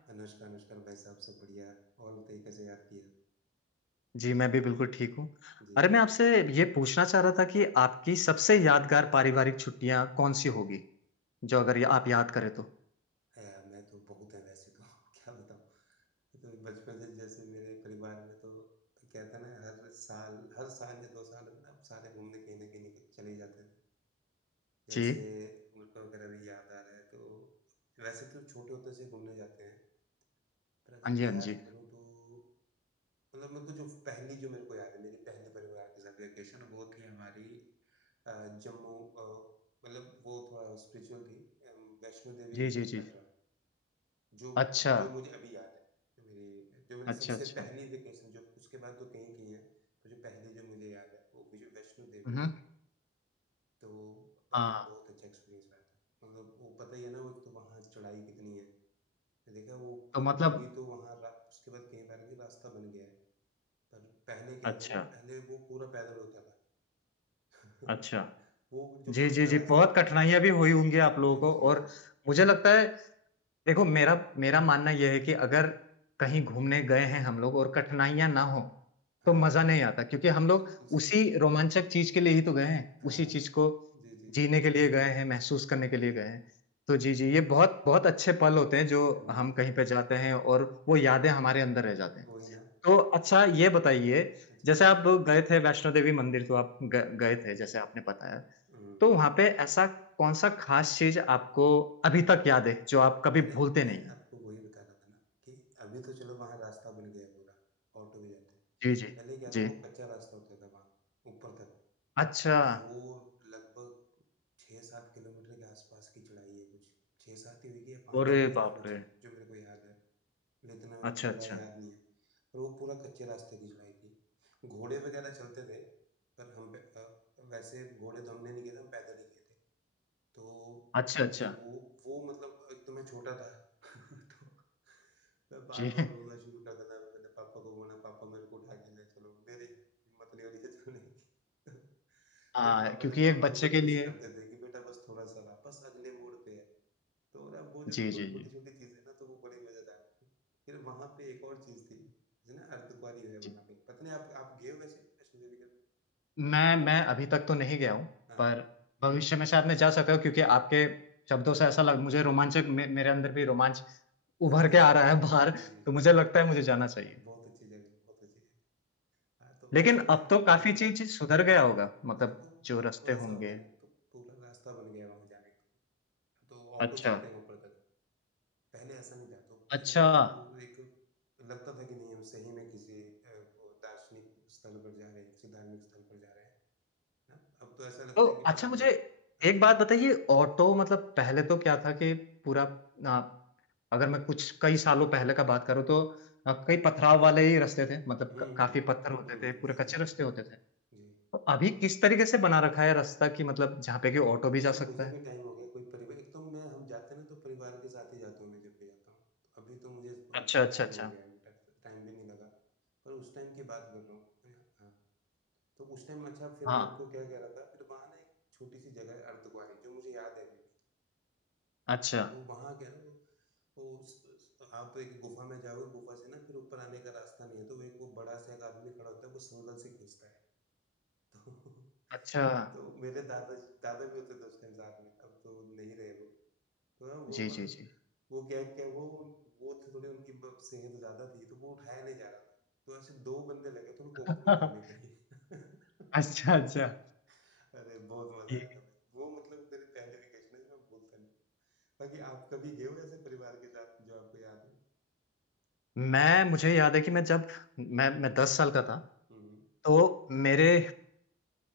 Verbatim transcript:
अनुष्का, अनुष्का भाई साहब सब बढ़िया। और बताइए कैसे याद किया? जी, मैं भी बिल्कुल ठीक हूँ। जी। अरे मैं आपसे ये पूछना चाह रहा था कि आपकी सबसे यादगार पारिवारिक छुट्टियाँ कौन-सी होगी? जो अगर ये आप याद करें तो? अ, मैं तो बहुत है वैसे तो क्या बताऊँ? तो बचपन से जैसे मेरे परिवार में तो कहते हैं ना हर साल हर साल या दो साल में ना सारे घूमने कहीं न कहीं निकल चले ही जाते थे। जैसे जी। मुझको अगर अभी याद आ रहा है तो वैसे तो छोटे होते से घूमने जाते हैं। पर अगर हाँ जी, मैं हाँ याद जी। करूँ तो मतलब मेरे को जो पहली जो मेरे को याद है मेरी पहली परिवार के साथ वेकेशन वो थी हमारी अ, जम्मू अ, मतलब वो थोड़ा स्पिरिचुअल थी अ, वैष्णो देवी जी, जी, जी। कटरा। जो अच्छा। जो मुझे अभी याद है। मेरी जो मेरी अच्छा, सबसे अच्छा। पहली वेकेशन जो उसके बाद तो कहीं की है, तो जो पहली जो मुझे याद है वो मुझे वैष्णो देवी हुँ, की हुँ। थी। तो अ, हाँ। बहुत अच्छा एक्सपीरियंस रहा था। मतलब वो पता ही है ना वो एक तो वहाँ चढ़ाई कितनी है। देखा वो तो ऊपर मतलब अभी तो वहाँ रा उसके बाद कई बार कि रास्ता बन गया है। पर पहले क्या था अच्छा। पहले वो पूरा पैदल होता था। अच्छा। वो जो जी, जी, जी, रास्ता बहुत कठिनाइयाँ भी हुई होंगी आप लोगों को जी, और जी। मुझे लगता है देखो मेरा मेरा मानना ये है कि अगर कहीं घूमने गए हैं हम लोग और कठिनाइयाँ ना हो, तो हाँ, मज़ा नहीं आता क्योंकि हम लोग बिल्कुल सही। उसी रोमांचक चीज़ के लिए ही तो गए हैं, उसी हाँ। चीज़ को जी, जी। जीने के लिए गए हैं, महसूस करने के लिए गए हैं। तो जी, जी, ये बहुत बहुत अच्छे पल होते हैं जो जी, हम जी। कहीं पे जाते हैं और वो यादें हमारे अंदर रह जाते हैं। वही ना। तो अच्छा ये बताइए, जी। जैसे आप गए थे वैष्णो देवी मंदिर तो आप ग गए थे जैसे आपने बताया। हुँ। तो वहाँ पे ऐसा कौन-सा ख़ास चीज़ आपको अभी तक याद है, जो आप कभी मैं भूलते मैं नहीं हैं? आपको वही बता रहा था ना कि अभी तो चलो वहाँ रास्ता बन गया है पूरा, ऑटो भी जाते हैं। जी, जी। पहले क्या था जी। वो कच्चा रास्ता होता था वहाँ, ऊपर तक। अच्छा। वो लगभग छह सात किलोमीटर के आसपास की चढ़ाई है कुछ। छह सात ही होगी या पाँच अरे किलोमीटर बाप कुछ रे! जो मेरे को याद है। मुझे इतना अच्छा, पूरा अच्छा। याद नहीं है। पर वो पूरा कच्चे रास्ते की चढ़ाई थी। घोड़े वगैरह चलते थे, पर हम पे अ, वैसे घोड़े तो हमने नहीं किए थे, हम पैदल ही गए थे। तो अच्छा, अच्छा। जब वो वो मतलब एक तो मैं छोटा था तो मैं जी। बार-बार रोना शुरू कर देता था। मैंने पापा को बोला, "पापा मेरे को उठा के ले चलो।" मेरी हिम्मत नहीं हो रही है चलने की। फिर हाँ, पापा जब क्योंकि एक पापा बच्चे मुझे के पुश लिए करते थे कि बेटा बस थोड़ा-सा रहा, बस अगले मोड़ पे है। तो ना वो जो जी, जी, जी। छोटी-छोटी चीज़ें ना तो वो बड़ी मज़ेदार थी। फिर वहाँ पे एक और चीज़ थी, जैसे ना अर्धकुँवारी है जी। वहाँ पे। पता नहीं आप आप गए हो वैसे वैष्णो देवी कभी? मैं मैं अभी तक तो नहीं गया हूँ, हाँ। पर भविष्य में शायद मैं जा सकता हूँ क्योंकि आपके शब्दों से ऐसा लग मुझे रोमांचक मे मेरे अंदर भी रोमांच उभर के आ रहा है बाहर, जी, जी। तो मुझे लगता है मुझे जाना चाहिए। बहुत अच्छी जगह है, बहुत अच्छी जगह है। हाँ, तो लेकिन वैसे मैं अब तो काफ़ी जी। चीज़ सुधर गया होगा, हाँ, मतलब तो जो रास्ते वैसा होंगे। होता है ना, तो पूरा रास्ता बन गया है वहाँ जाने का। तो ऑटो अच्छा। चलते हैं ऊपर तक। पहले ऐसा नहीं था, तो पहले अच्छा। तो एक लगता था कि नहीं हम सही में किसी अ, वो दार्शनिक स्थल पर जा रहे हैं, किसी धार्मिक स्थल पर जा रहे हैं। हाँ, अब तो ऐसा तो लगता है कि अच्छा बस मुझे हाँ, एक बात बताइए ऑटो मतलब पहले तो क्या था कि पूरा अ, अगर मैं कुछ कई सालों पहले का बात करूँ तो अ, कई पथराव वाले ही रास्ते थे मतलब हुँ, क हुँ, काफ़ी पत्थर होते थे, हुँ। पूरे जी, कच्चे जी, रास्ते होते थे। जी। तो अभी किस तरीके से बना रखा है रास्ता कि मतलब जहाँ पे कि ऑटो भी जा जैसे सकता मुझे है? भी टाइम हो गया कोई परिवा एक तो मैं हम जाते हैं ना तो परिवार के साथ ही जाता हूँ मैं जब भी जाता हूँ। तो अभी तो मुझे बहुत अच्छा, अच्छा, टाइम हो अच्छा। गया है बेटा, टाइम भी नहीं लगा। पर उस टाइम की बात कर रहा हूँ मैं हाँ, तो उस टाइम अच्छा फिर मैं हाँ। आपको क्या कह रहा था फिर वहाँ ना एक छोटी-सी जगह है अर्धकुँवारी जो मुझे याद है अभी भी। अच्छा। तो वहाँ क्या है ना वो वो स स आप एक गुफ़ा में जाओगे, गुफ़ा से ना फिर ऊपर आने का रास्ता नहीं है, तो वो एक वो बड़ा-सा एक आदमी खड़ा होता है, वो संगल से खींचता है। तो अच्छा। तो मेरे दादा दादा भी होते थे उस टाइम साथ में, अब तो नहीं रहे वो। तो ना वो जी, जी, जी। वो क्या क्या वो वो थे थोड़ी उनकी ब सेहत ज़्यादा थी, तो वो उठाया नहीं जा रहा था। तो ऐसे दो बंदे लगे थे उनको ऊपर उठाने के लिए। अच्छा, अच्छा। अरे! बहुत मज़ा आया था भाई। वो मतलब मेरी पहली वेकेशन है जो मैं भूलता नहीं। बाकी आप कभी गए हो ऐसे परिवार के साथ जो आपको याद हो? मैं मुझे याद है कि मैं जब मैं मैं दस साल का था, हुँ, हुँ। तो मेरे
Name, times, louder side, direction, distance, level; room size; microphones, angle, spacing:
voice 1, 0.1-3.1 5.6-6.0 13.3-15.8 16.3-18.6 19.1-22.9 23.2-23.7 24.9-27.5 28.0-29.8 30.9-32.4 33.3-37.6 37.9-39.4 39.8-43.3 44.3-45.7 46.2-49.6 50.0-52.5 53.8-54.3 54.5-55.8 56.2-58.7 59.5-63.1 63.9-66.4 67.5-68.1 68.7-69.7 71.2-71.9 72.3-72.5 79.2-79.5 80.8-80.9 83.0-83.5 83.9-84.4 86.0-86.2 89.2-89.5 92.2-92.7 94.5-94.8 96.9-97.1 98.7-99.2 103.4-105.2 105.4-107.6 107.9-108.4 109.1-110.9 111.2-111.7 112.4-113.9 114.6-116.9 117.2-118.8 119.2-119.9 120.6-122.0 122.5-124.1 124.4-125.8 126.4-127.1 127.4-129.4 130.3-130.8 131.3-134.5 134.9-139.7 140.1-141.0 141.7-141.8 142.1-146.6 147.3-150.0 150.7-152.0 152.4-155.7 158.3-158.6 164.5-165.1 165.3-166.0 167.1-168.3 169.4-170.2 170.5-170.8 172.2-173.7 174.1-175.5 176.5-177.7 178.7-180.9 181.4-186.5 187.3-188.9 189.4-189.7 198.3-198.8 199.2-200.1 200.9-201.2 204.4-209.2 209.5-210.5 210.7-211.4 211.8-212.5 213.0-214.9 215.8-218.2 218.6-220.6 222.3-223.1 223.8-230.4 231.3-231.8 232.1-232.4 232.7-236.3 237.0-237.7 238.3-239.3 239.5-242.4 242.9-244.8 245.3-246.1 247.3-251.3 252.0-254.7 259.3-259.6, right 1 dB, 90° right, 1.6 m, -48 dB
voice 2, 4.1-10.8 11.4-12.7 24.9-25.2 31.0-31.6 42.6-43.0 44.6-45.1 47.3-47.4 52.3-52.5 54.5-54.9 60.1-60.6 64.9-65.0 67.9-68.3 69.2-71.8 72.3-72.9 73.7-75.8 76.2-78.7 79.3-83.8 84.3-86.4 86.9-92.2 92.8-94.3 94.6-98.4 99.0-99.9 100.2-104.0 108.8-109.1 109.5-109.7 112.2-112.8 118.1-119.0 121.0-121.3 130.9-131.5 135.8-136.1 142.5-144.1 147.9-148.3 156.4-158.1 158.4-158.7 159.0-161.0 161.3-163.8 164.4-167.1 169.7-172.3 172.6-173.6 176.8-177.2 179.7-180.3 188.2-189.0 189.4-193.3 193.9-196.1 196.5-198.3 198.6-200.3 201.5-205.1 210.3-211.1 216.7-216.9 221.9-222.3 232.3-232.7 237.4-237.7 244.5-244.7 246.1-246.9 248.5-248.6 256.0-259.0 259.8-260.9, left 5 dB, 85° left, 0.5 m, -26 dB
8.8 x 7.3 x 5.0 m
head